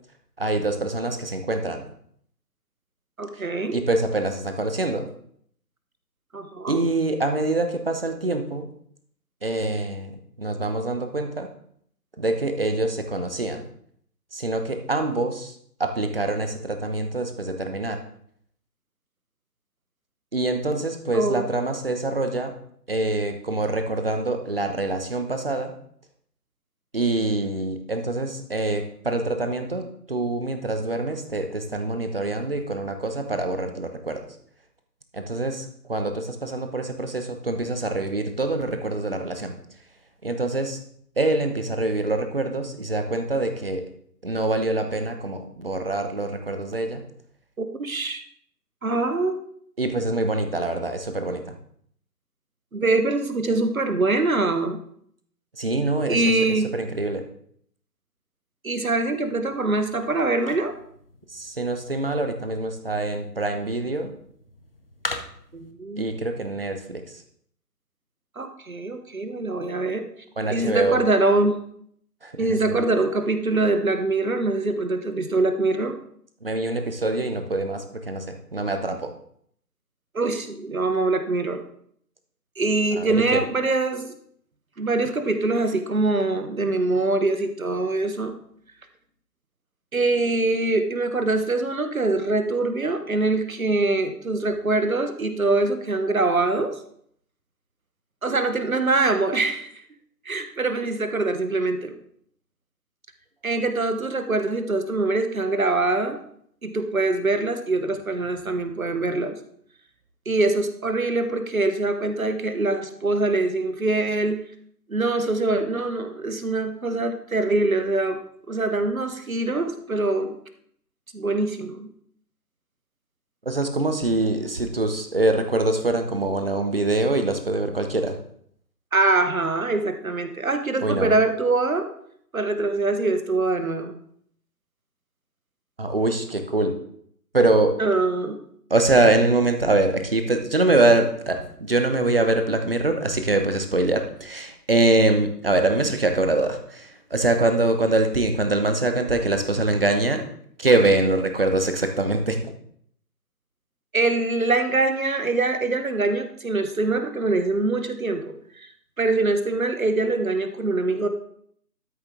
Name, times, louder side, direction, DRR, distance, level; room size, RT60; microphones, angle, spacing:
voice 1, 0.4-1.9 3.7-5.0 6.7-8.7 9.4-10.1 10.4-11.5 12.2-13.6 14.3-15.5 15.8-18.0 20.3-22.5 22.9-25.7 26.9-34.2 35.1-39.5 40.2-40.8 41.2-43.8 44.2-47.0 49.8-51.6 55.6-56.5 56.7-57.3 61.3-64.1 66.0-67.0 70.4-71.0 72.2-72.8 76.4-79.1 83.0-83.4 123.4-128.2 130.8-131.1 135.8-136.7 137.3-137.8 138.7-150.2 150.6-152.5, right 2 dB, 35° right, 7 dB, 1.0 m, -24 dB
voice 2, 3.2-3.8 6.3-6.8 21.1-21.5 47.6-48.2 48.8-49.4 52.7-54.8 56.1-56.7 58.6-60.7 65.5-66.1 68.4-70.1 70.5-71.6 72.4-76.0 80.1-81.6 82.6-84.2 84.8-88.4 89.9-96.8 98.2-99.7 100.2-101.9 103.4-106.2 106.6-109.4 110.3-114.4 114.9-118.2 118.5-120.3 121.1-121.9 128.9-131.9 132.3-133.9 137.8-138.4 153.9-158.7 159.0-161.1, right 2 dB, 55° right, 8 dB, 1.3 m, -23 dB
sound 1, 58.9-65.7, left 2 dB, 35° left, 0.9 m, -41 dB
12.5 x 6.4 x 3.7 m, 0.65 s
figure-of-eight pair, 155°, 49 cm